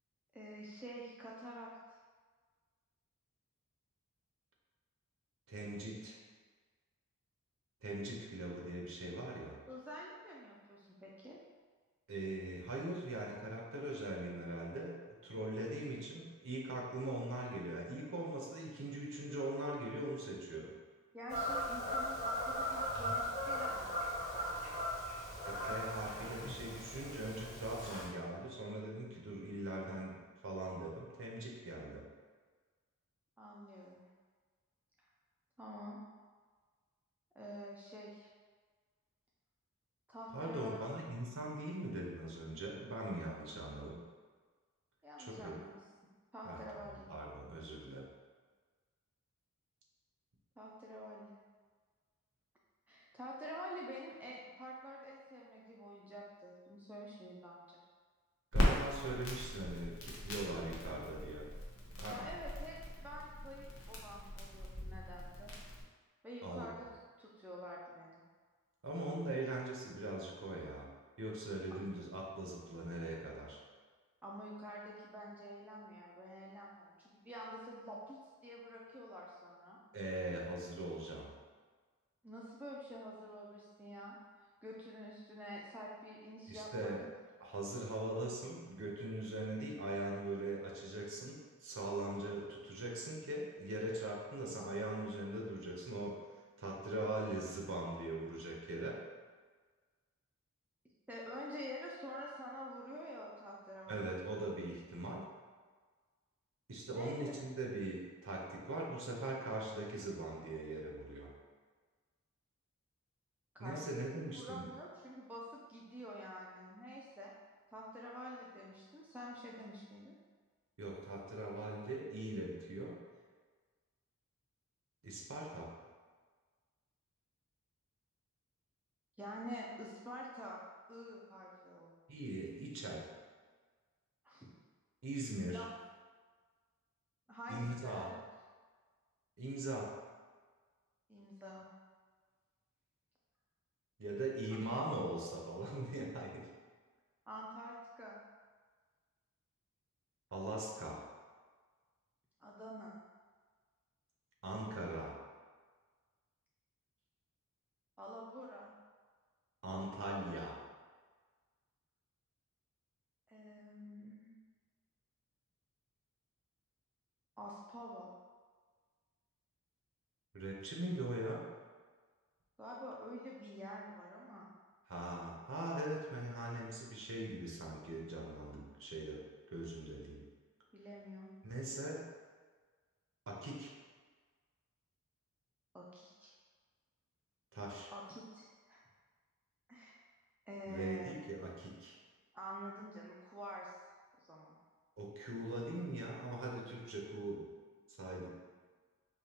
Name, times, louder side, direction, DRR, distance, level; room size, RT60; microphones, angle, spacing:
voice 1, 0.3-1.7 9.7-11.4 21.1-24.0 24.3-24.8 33.4-34.0 35.6-36.0 37.4-38.3 40.1-40.9 45.0-45.8 46.3-47.1 50.6-51.4 52.9-57.8 62.1-65.5 66.2-68.2 74.2-79.8 82.2-84.2 84.6-87.1 101.1-104.3 106.9-107.2 113.5-117.3 117.7-120.2 129.2-130.6 130.9-131.9 134.2-134.5 135.4-135.7 137.3-138.2 141.1-141.7 147.3-148.2 152.4-153.0 158.0-158.7 163.3-164.3 167.4-168.1 172.6-174.5 175.2-175.3 180.7-181.3 185.7-186.3 187.9-188.8 189.7-190.0 190.5-191.1 192.3-193.7 194.3-194.6, equal, 5° right, -4 dB, 0.4 m, -48 dB
voice 2, 5.5-6.2 7.8-9.6 12.1-20.7 25.4-32.1 40.3-44.0 45.2-45.6 46.4-46.6 46.9-48.1 58.5-61.5 62.0-62.3 66.4-66.7 68.8-70.9 71.2-73.6 79.9-81.3 86.5-87.0 87.4-96.2 96.6-99.0 103.9-105.2 106.7-111.3 113.6-114.7 120.8-123.0 125.0-125.7 132.1-133.1 135.0-135.6 137.5-138.1 139.4-139.9 144.0-146.5 150.3-151.0 154.4-155.1 159.6-160.6 170.3-171.4 174.9-179.2 179.5-180.2 181.4-182.0 183.3-183.8 187.5-187.9 190.7-192.0 195.0-197.5 198.0-198.4, right 1 dB, 60° right, -1 dB, 0.7 m, -41 dB
Fowl / Bird vocalization bird call bird song, 21.3-28.1, equal, 30° left, 1.4 m, -39 dB
Crackle, 58.5-65.8, equal, 65° left, 0.7 m, -39 dB
5.0 x 2.3 x 2.8 m, 1.5 s
head